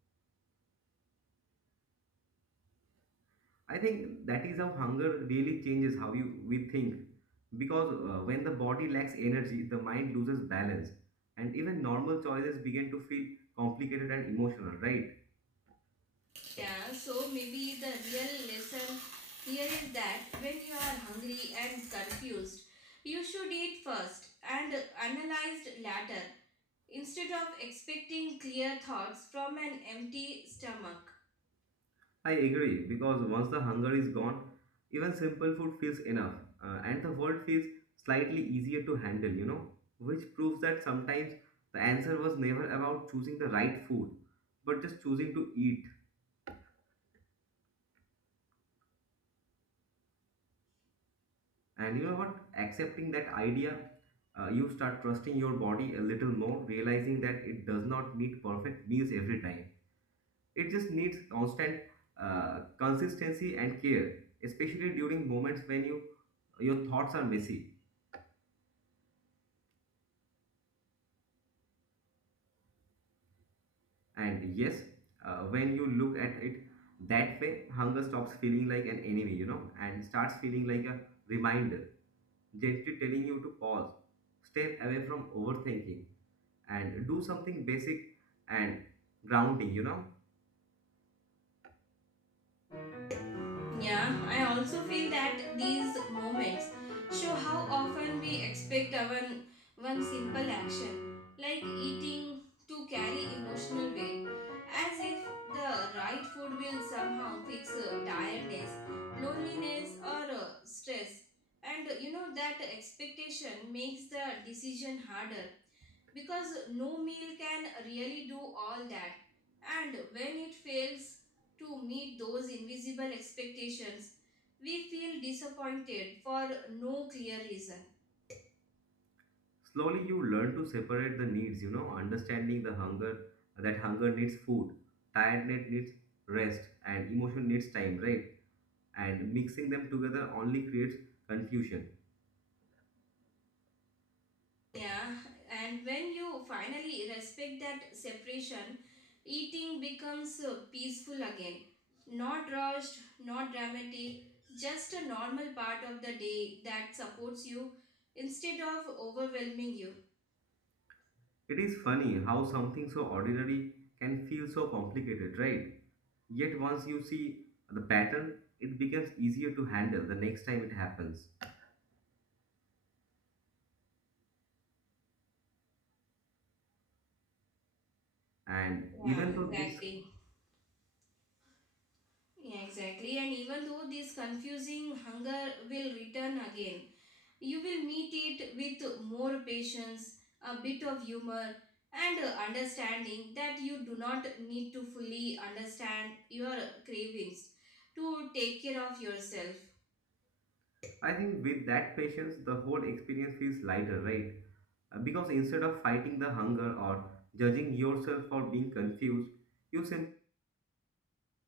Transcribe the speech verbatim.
I think that is how hunger really changes how you we think. Because uh, when the body lacks energy, the mind loses balance, and even normal choices begin to feel complicated and emotional, right? Yeah, so maybe the real lesson here is that when you are hungry and confused, you should eat first and analyze later instead of expecting clear thoughts from an empty stomach. I agree because once the hunger is gone, even simple food feels enough, uh, and the world feels slightly easier to handle, you know, which proves that sometimes the answer was never about choosing the right food, but just choosing to eat. And you know what? Accepting that idea, uh, you start trusting your body a little more, realizing that it does not need perfect meals every time. It just needs constant uh, consistency and care, especially during moments when you your thoughts are messy. And yes, uh, when you look at it that way, hunger stops feeling like an enemy, you know, and starts feeling like a reminder, gently telling you to pause, step away from overthinking, and do something basic and grounding, you know. Yeah, I also feel that these moments show how often we expect our one simple action, like eating, to carry emotional weight, as if the right food will somehow fix uh, tiredness, loneliness, or uh, stress. And uh, you know that expectation makes the decision harder because no meal can really do all that. And when it fails to meet those invisible expectations, we feel disappointed for no clear reason. Slowly you learn to separate the needs, you know, understanding the hunger, that hunger needs food, tiredness needs rest, and emotion needs time, right? And mixing them together only creates confusion. Yeah, and when you finally respect that separation, eating becomes uh, peaceful again. Not rushed, not dramatic, just a normal part of the day that supports you instead of overwhelming you. It is funny how something so ordinary can feel so complicated, right? Yet once you see the pattern, it becomes easier to handle the next time it happens. And Yeah, even though this exactly. Yeah, exactly. And even though this confusing hunger will return again, you will meet it with more patience, a bit of humor, and uh, understanding that you do not need to fully understand your cravings to take care of yourself. I think with that patience, the whole experience feels lighter, right? Uh, Because instead of fighting the hunger or judging yourself for being confused, you simply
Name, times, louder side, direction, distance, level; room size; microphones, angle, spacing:
voice 1, 3.7-7.1 7.5-10.9 11.4-15.1 32.2-34.5 34.9-37.8 38.1-39.7 40.0-41.4 41.7-44.2 44.6-45.9 46.5-46.6 51.8-53.9 54.3-59.7 60.6-61.9 62.2-66.1 66.6-67.7 74.1-81.9 82.5-84.0 84.5-86.1 86.7-88.0 88.5-88.9 89.2-90.1 129.7-134.8 135.1-136.0 136.3-138.3 138.9-141.0 141.3-141.9 161.5-163.7 164.0-165.8 166.3-167.4 167.7-171.5 178.5-179.8 201.0-204.5 204.9-209.4 209.7-210.1, right 3 dB, 80° right, 0.5 m, -34 dB
Tearing, 16.4-22.5, right 3 dB, 35° right, 0.9 m, -46 dB
voice 2, 16.6-26.3 26.9-31.0 93.1-101.1 101.4-108.8 109.2-111.1 111.6-115.5 116.1-119.1 119.6-121.1 121.6-124.1 124.6-127.9 128.3-128.4 144.7-151.7 152.1-157.8 158.1-160.0 178.9-180.0 182.4-190.1 190.4-191.6 191.9-199.7 200.8-200.9, equal, ahead, 1.5 m, -40 dB
sound 1, 92.7-99.2 99.9-101.3 101.6-102.3 102.9-110.2, equal, 25° left, 1.4 m, -41 dB
4.1 x 3.5 x 2.5 m
head